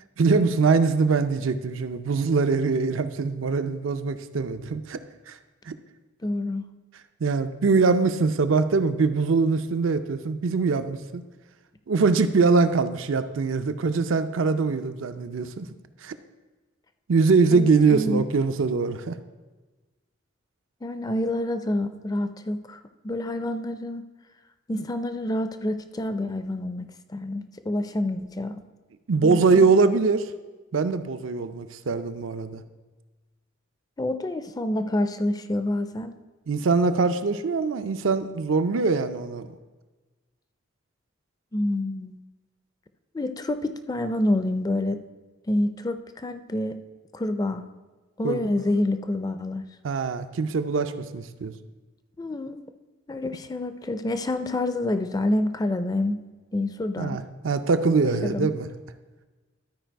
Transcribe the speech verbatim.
Biliyor musun, aynısını ben diyecektim şimdi. Buzullar eriyor İrem, senin moralini bozmak istemedim. Doğru. Yani bir uyanmışsın sabah değil mi? Bir buzulun üstünde yatıyorsun. Bir uyanmışsın. Ufacık bir alan kalmış yattığın yerde. Koca sen karada uyudum zannediyorsun. Yüze yüze geliyorsun Hmm. okyanusa doğru. Yani ayılara da rahat yok. Böyle hayvanların, insanların rahat bırakacağı bir hayvan olmak isterdim. Hiç ulaşamayacağı. Boz ayı olabilir. Ben de boz ayı olmak isterdim bu arada. Ya o da insanla karşılaşıyor bazen. İnsanla karşılaşıyor ama insan zorluyor yani onu. Hmm. Böyle tropik bir hayvan olayım böyle. E, tropikal bir kurbağa. Oluyor ya, Kurbağa. zehirli kurbağalar. Ha, kimse bulaşmasın istiyorsun. Hmm, öyle bir şey olabilir. Yaşam tarzı da güzel. Hem karada hem e, suda Ha, ha, takılıyor öyle değil yaşarım. mi?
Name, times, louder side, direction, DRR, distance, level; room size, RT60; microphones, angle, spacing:
voice 1, 0.2-5.0 5.3-5.4 5.7-5.8 7.2-11.2 11.9-15.7 16.0-16.1 17.1-19.2 29.1-30.3 30.7-32.6 36.5-39.5 48.2-48.5 49.8-51.5 57.0-58.7, right 4 dB, 80° right, 9 dB, 0.5 m, -23 dB
voice 2, 6.2-6.7 17.5-18.2 20.8-24.1 24.7-28.6 29.2-29.7 34.0-36.1 41.5-42.2 43.1-45.0 45.5-46.8 47.1-47.6 48.2-49.6 52.2-52.6 53.1-56.2 56.5-57.2 58.2-58.5, left 1 dB, 20° left, 10 dB, 0.4 m, -27 dB
12.5 x 4.7 x 4.5 m, 1.2 s
head